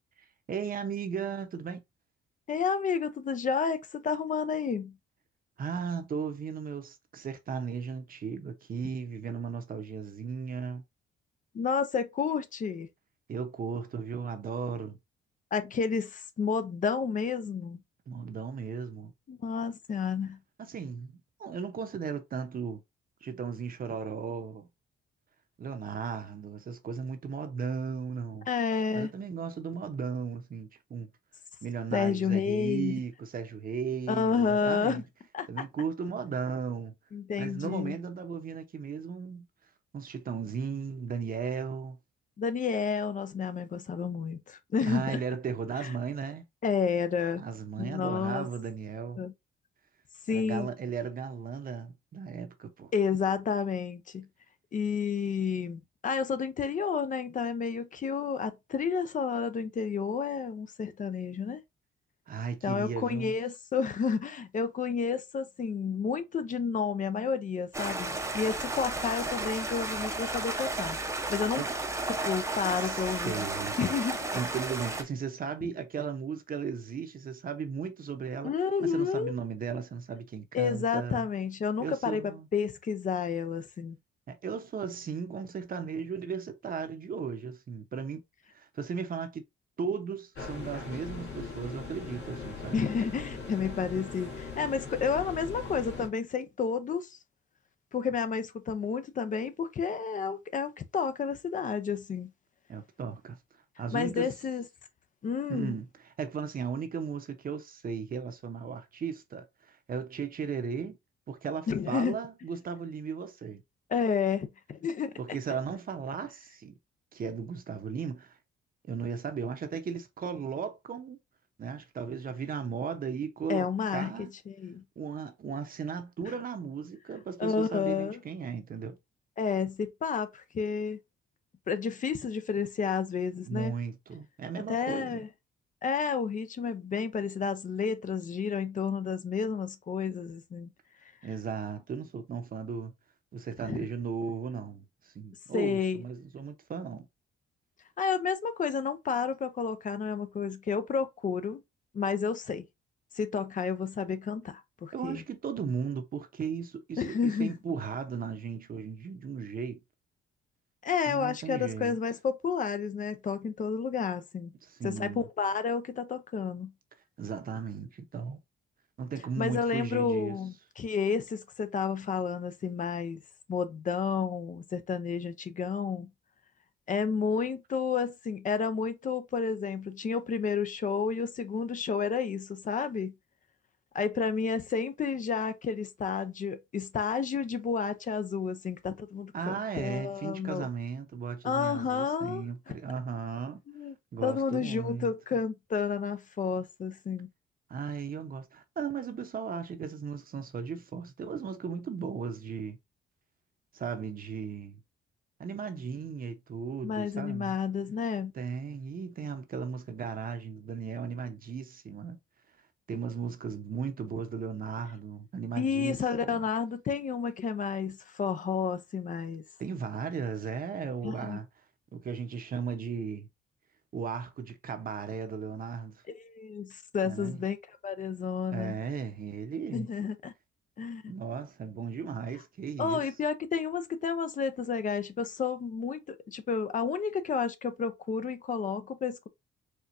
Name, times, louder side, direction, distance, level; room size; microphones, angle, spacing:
voice 1, 0.5-1.8 5.6-10.8 13.3-15.0 18.1-19.1 20.6-22.8 23.2-24.7 25.6-28.5 28.9-31.1 31.6-35.0 35.5-36.9 37.4-39.5 39.9-42.0 44.9-46.4 47.4-49.2 50.3-52.9 62.3-63.3 71.5-71.7 72.7-73.7 74.3-78.5 78.8-81.2 81.8-82.5 84.3-88.2 88.5-89.4 89.8-93.2 102.7-103.4 103.8-104.3 105.5-105.8 106.2-111.0 111.3-113.6 115.2-116.7 117.1-118.4 118.9-121.2 121.6-123.7 123.9-124.3 125.0-129.0 133.4-135.2 141.2-142.9 143.3-147.1 154.9-159.8 161.1-162.0 164.6-165.3 167.2-168.4 169.0-170.3 189.3-193.6 194.1-195.1 197.7-202.8 203.7-204.8 205.4-207.5 208.3-212.2 212.9-216.5 219.6-221.5 221.9-223.3 223.9-226.0 227.0-227.4 228.5-229.9 231.1-233.0, right 6 dB, 45° right, 0.8 m, -36 dB
voice 2, 2.5-4.9 11.5-12.9 15.5-17.8 19.3-20.4 28.5-29.1 31.9-33.0 34.1-35.0 35.3-35.7 37.1-38.0 42.4-45.2 45.8-45.9 46.6-47.4 47.8-48.5 49.2-49.3 50.3-50.7 52.9-54.3 54.7-61.6 62.6-71.0 71.3-71.6 72.1-73.4 73.8-74.4 78.4-79.3 80.5-82.2 82.5-84.0 92.7-97.2 97.9-102.3 103.9-104.7 105.2-105.7 111.7-112.2 113.9-115.4 123.5-124.8 126.3-126.4 127.4-128.2 129.4-131.0 131.7-133.7 134.7-135.3 135.8-140.7 143.7-143.8 145.5-146.0 148.0-151.6 151.9-152.6 153.1-155.2 157.0-157.5 160.8-164.5 164.8-166.7 169.4-173.2 173.5-176.1 176.9-183.1 183.9-190.7 191.4-192.7 193.7-194.0 194.2-197.3 206.8-208.3 215.5-219.4 221.0-221.4 226.1-227.6 227.8-228.8 229.7-230.3 230.8-231.0 232.8-239.3, left 6 dB, 40° left, 0.6 m, -31 dB
Stream, 67.7-75.0, right 2 dB, 15° right, 0.7 m, -33 dB
sound 1, 90.4-96.1, left 4 dB, 65° left, 2.1 m, -40 dB
4.4 x 2.4 x 2.6 m
cardioid pair, 90°, 20 cm